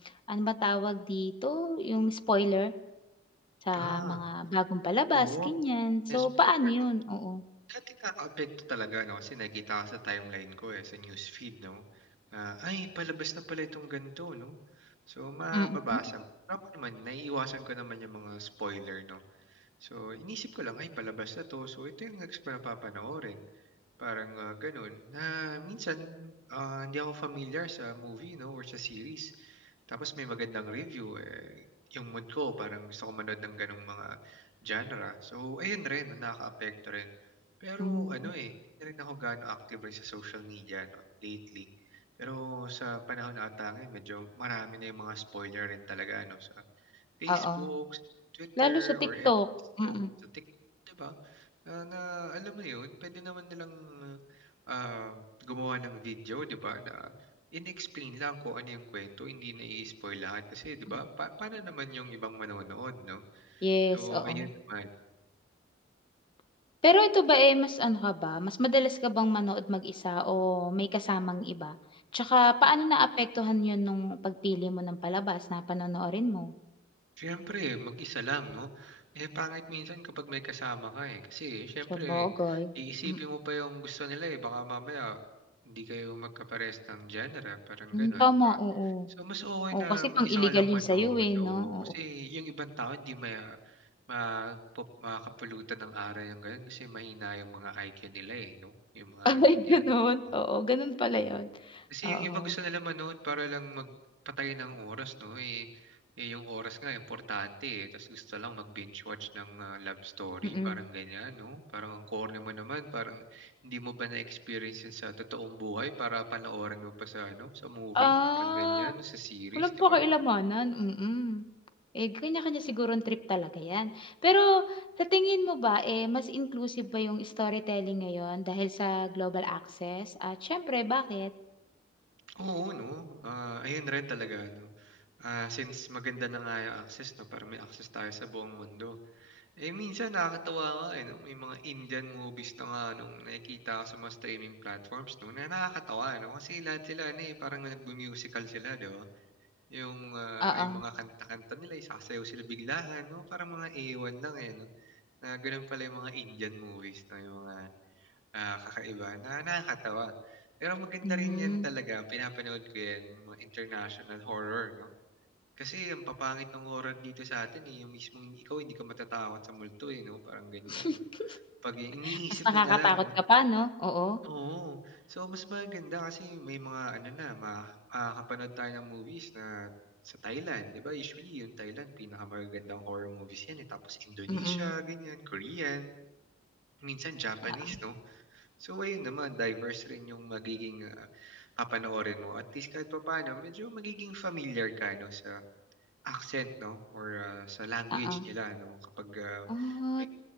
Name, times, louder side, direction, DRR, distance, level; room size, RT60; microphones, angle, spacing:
voice 1, 0.3-2.7 3.6-7.4 15.5-16.0 37.8-38.2 47.3-47.7 48.6-49.5 49.8-50.1 63.6-64.5 66.8-71.8 72.1-76.5 81.9-82.7 83.0-83.2 87.9-89.1 89.7-91.9 99.2-102.5 110.4-110.8 117.9-118.9 119.5-121.4 121.9-131.3 150.4-150.8 161.0-161.6 170.7-171.4 172.0-172.2 172.4-173.0 173.3-174.2 184.3-184.7 197.9-198.2 199.5-200.0, left 2 dB, 25° left, 11 dB, 1.4 m, -28 dB
voice 2, 3.7-4.2 5.1-5.5 6.1-6.9 7.7-19.2 19.5-23.4 24.0-31.6 31.9-37.1 37.6-38.5 38.8-46.6 46.9-48.0 48.3-49.3 49.8-50.0 50.3-50.4 50.9-57.1 57.5-63.7 63.9-64.9 72.6-72.7 77.2-85.2 85.6-88.6 89.2-99.4 99.7-99.8 100.3-100.4 101.1-101.3 101.9-104.0 104.4-120.0 132.3-149.1 149.7-157.7 158.0-164.9 165.6-171.0 171.3-173.1 174.2-179.7 180.0-185.9 186.8-195.4 196.0-200.1, right 3 dB, 90° right, 6 dB, 2.8 m, -39 dB
27.5 x 20.0 x 8.5 m, 0.98 s
head